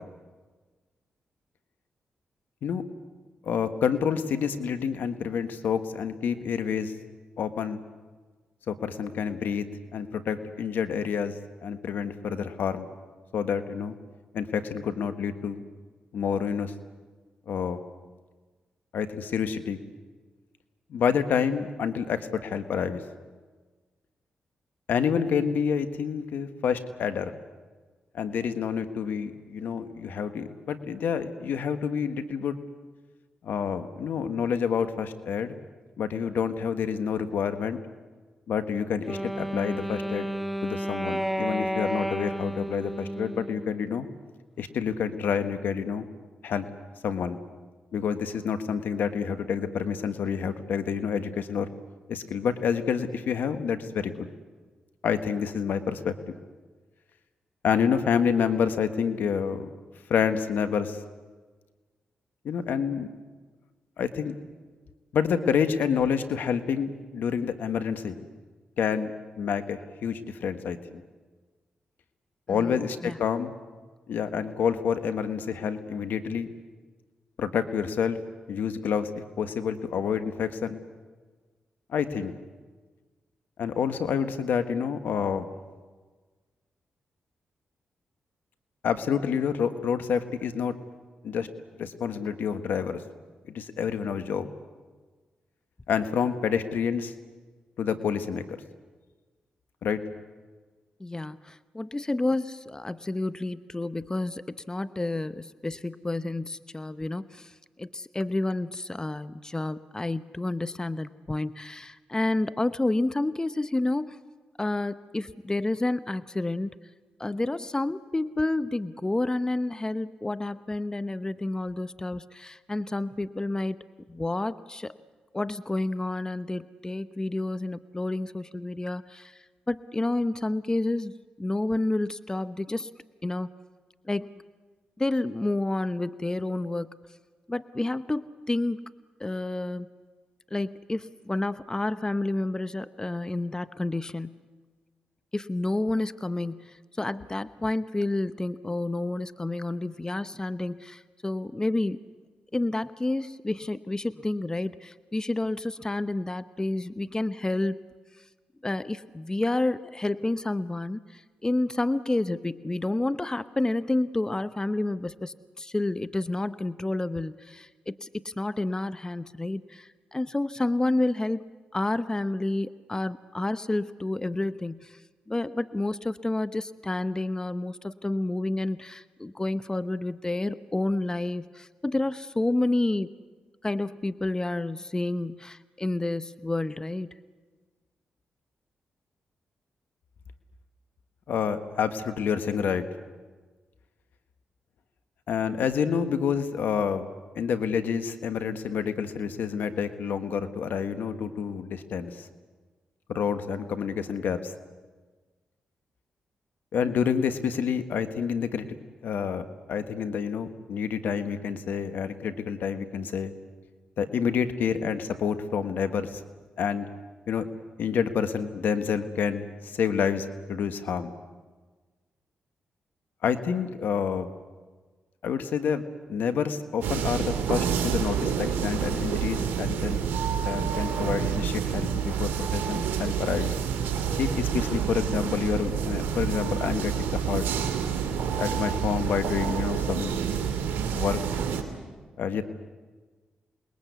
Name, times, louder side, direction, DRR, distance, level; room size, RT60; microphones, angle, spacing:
voice 1, 3.4-6.9 7.4-7.8 8.7-9.7 9.9-12.9 13.3-13.9 14.3-15.6 16.1-16.7 17.5-17.8 18.9-19.8 20.9-23.0 24.9-27.3 28.1-32.6 33.4-35.5 36.0-37.8 38.5-40.3 40.6-44.1 44.6-46.1 46.4-46.6 47.0-47.4 47.9-51.7 52.1-54.3 55.0-56.1 57.6-59.7 60.1-61.0 62.4-63.2 64.0-64.3 65.1-68.2 68.8-69.1 69.4-71.0 72.5-73.5 74.1-76.5 77.4-78.2 78.5-80.8 81.9-82.3 83.6-85.4 88.8-90.7 91.2-91.5 91.8-93.0 93.5-94.5 95.9-97.1 97.8-98.6 99.8-100.0 191.3-192.9 195.3-197.1 197.3-202.3 203.1-204.5 206.7-208.7 209.0-213.3 214.0-216.2 216.6-216.9 217.3-217.4 217.8-221.1 223.2-224.3 225.2-225.8 226.1-230.0 230.4-233.6 234.2-237.5 237.9-238.0 238.4-240.1 240.9-241.2 242.2-242.4, left 7 dB, 75° left, 9 dB, 1.5 m, -28 dB
Wind instrument woodwind instrument, 39.0-44.1, equal, ahead, 1.5 m, -31 dB
voice 2, 72.5-73.2 101.0-107.5 107.8-114.2 114.6-116.8 117.2-125.0 125.3-129.4 129.7-131.1 131.4-132.9 133.2-133.5 134.0-134.3 135.0-137.0 137.5-138.8 139.2-139.9 140.5-144.4 145.3-152.0 152.5-157.9 158.6-171.4 171.7-175.0 175.3-183.1 183.6-187.1, left 2 dB, 20° left, 13 dB, 0.9 m, -30 dB
sound 1, 226.8-241.6, right 7 dB, 80° right, 2.7 m, -28 dB
28.0 x 21.0 x 8.3 m, 1.4 s
supercardioid pair, 45°, 3 cm